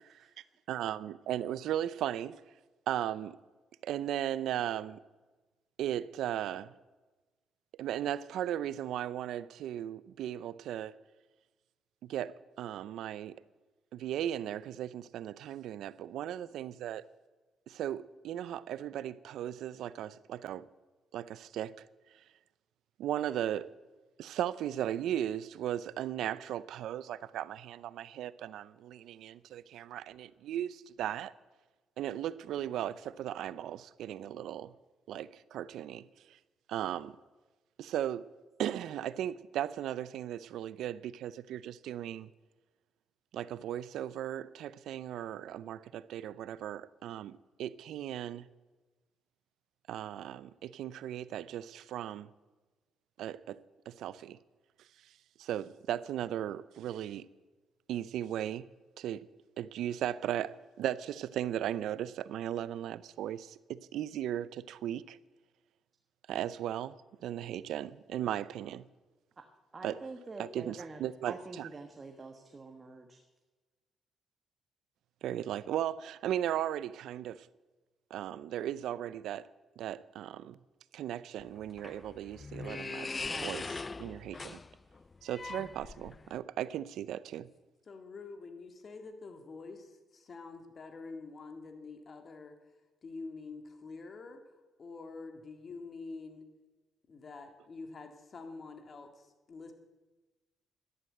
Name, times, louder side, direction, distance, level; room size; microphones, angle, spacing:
voice 1, 0.7-2.4 2.9-3.4 3.8-5.0 5.8-6.7 7.7-11.0 12.0-13.4 13.9-17.0 17.7-20.7 21.1-21.9 23.0-23.7 24.2-31.3 32.0-34.7 35.1-36.4 36.7-37.2 37.8-38.3 38.6-42.3 43.3-48.5 49.9-52.3 53.2-54.4 55.4-57.3 57.9-58.7 59.0-59.3 59.6-65.2 66.3-68.8 69.8-70.0 70.4-71.7 75.2-77.5 78.1-79.5 79.8-80.6 80.9-83.6 84.0-84.6 85.2-87.5, right 11 dB, 80° right, 0.5 m, -37 dB
voice 2, 69.7-73.2 83.3-83.6, right 3 dB, 30° right, 1.4 m, -46 dB
sound 1, 81.4-86.4, left 3 dB, 30° left, 0.4 m, -41 dB
voice 3, 87.9-92.6 93.0-94.4 94.8-96.5 97.1-99.7, left 3 dB, 45° left, 2.0 m, -46 dB
12.5 x 11.0 x 7.8 m
cardioid pair, 90°, 0 cm